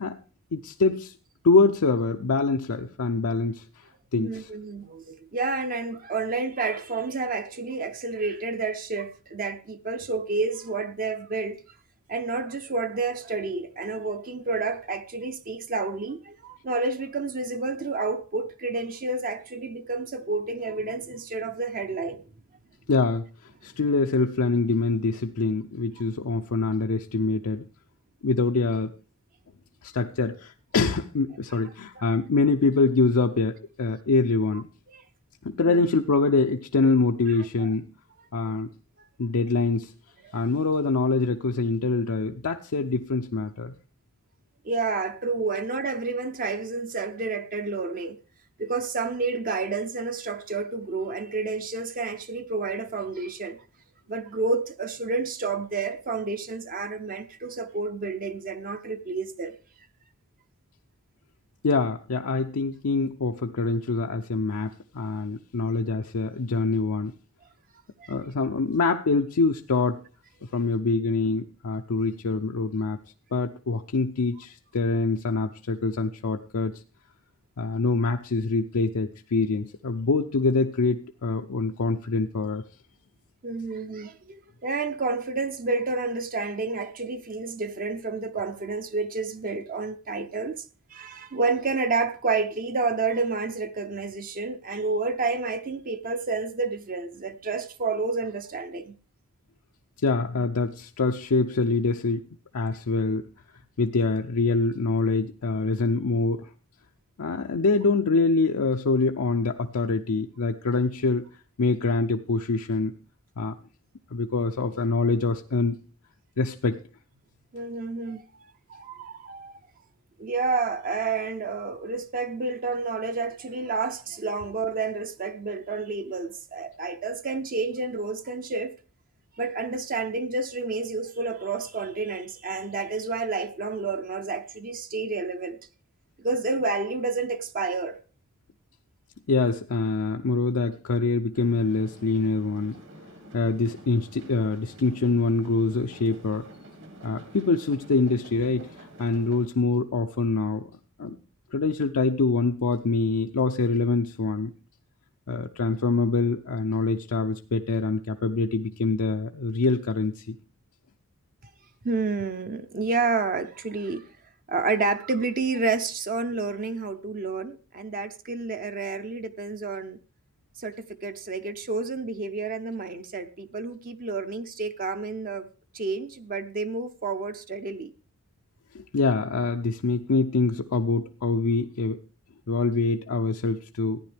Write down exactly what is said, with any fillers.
uh, it steps towards our balanced life and balanced things. Mm-hmm. Yeah, and, and online platforms have actually accelerated that shift, that people showcase what they've built and not just what they have studied. And a working product actually speaks loudly. Knowledge becomes visible through output. Credentials actually become supporting evidence instead of the headline. Yeah, still a self-learning demand discipline, which is often underestimated. Without a structure, sorry, um, many people gives up a, a early one. Credential provide a external motivation, uh, deadlines, and moreover, the knowledge requires an internal drive. That's a difference matter. Yeah, true. And not everyone thrives in self directed learning because some need guidance and a structure to grow, and credentials can actually provide a foundation. But growth uh, shouldn't stop there. Foundations are meant to support buildings and not replace them. Yeah, yeah. I thinking of a credentials as a map and knowledge as a journey one. Uh, some map helps you start from your beginning uh, to reach your roadmaps, but walking teach terrains and obstacles and shortcuts. Uh, no maps is replace the experience. Uh, both together create uh, one confident for us. Mm-hmm. And confidence built on understanding actually feels different from the confidence which is built on titles. One can adapt quietly, the other demands recognition, and over time, I think people sense the difference. That trust follows understanding. Yeah, uh, that trust shapes a leadership as well. With their real knowledge, uh, listen more. Uh, they don't really uh, solely on the authority. The credential may grant a position uh, because of the knowledge of and respect. Mm-hmm. Yeah, and uh, respect built on knowledge actually lasts longer than respect built on labels. Uh, titles can change and roles can shift, but understanding just remains useful across continents, and that is why lifelong learners actually stay relevant because their value doesn't expire. Yes, uh, moreover, the career became a less linear one. Uh, this insti- uh, distinction one grows shaper. Uh, people switch the industry, right, and roles more often now. Uh, credential tied to one path may lose a relevance one. Uh, transformable uh, knowledge travels better, and capability became the real currency. Hmm. Yeah, actually, uh, adaptability rests on learning how to learn, and that skill rarely depends on certificates. Like it shows in behavior and the mindset. People who keep learning stay calm in the change, but they move forward steadily. Yeah, uh, this make me think about how we ev- evaluate ourselves too.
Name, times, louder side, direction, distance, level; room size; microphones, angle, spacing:
voice 1, 0.5-1.1 1.4-3.6 4.1-4.5 22.9-23.3 23.6-27.7 28.2-28.9 29.8-34.7 35.4-37.9 38.3-38.7 39.2-39.9 40.3-43.7 61.6-67.1 68.1-70.0 70.5-73.0 73.3-76.7 77.6-82.6 100.0-102.2 102.5-103.2 103.8-106.5 107.2-111.3 111.6-112.9 113.4-113.6 114.1-115.8 116.4-116.8 139.3-142.8 143.3-146.5 147.0-150.6 151.0-151.2 151.5-154.5 155.3-160.4 178.7-182.0 182.5-184.0, left 3 dB, 80° left, 0.6 m, -25 dB
voice 2, 4.1-11.6 12.1-22.2 32.0-32.1 34.9-35.0 35.7-35.8 37.6-37.7 40.2-40.4 44.6-48.2 48.6-53.6 54.1-59.6 68.0-68.1 83.4-90.6 90.9-99.0 117.5-119.6 120.2-128.7 129.4-135.6 136.2-138.0 161.8-164.1 164.5-170.0 170.6-175.5 175.7-177.9, right 3 dB, 40° right, 0.6 m, -30 dB
sound 1, 141.3-149.5, right 1 dB, 55° right, 1.7 m, -48 dB
14.5 x 10.0 x 3.4 m
head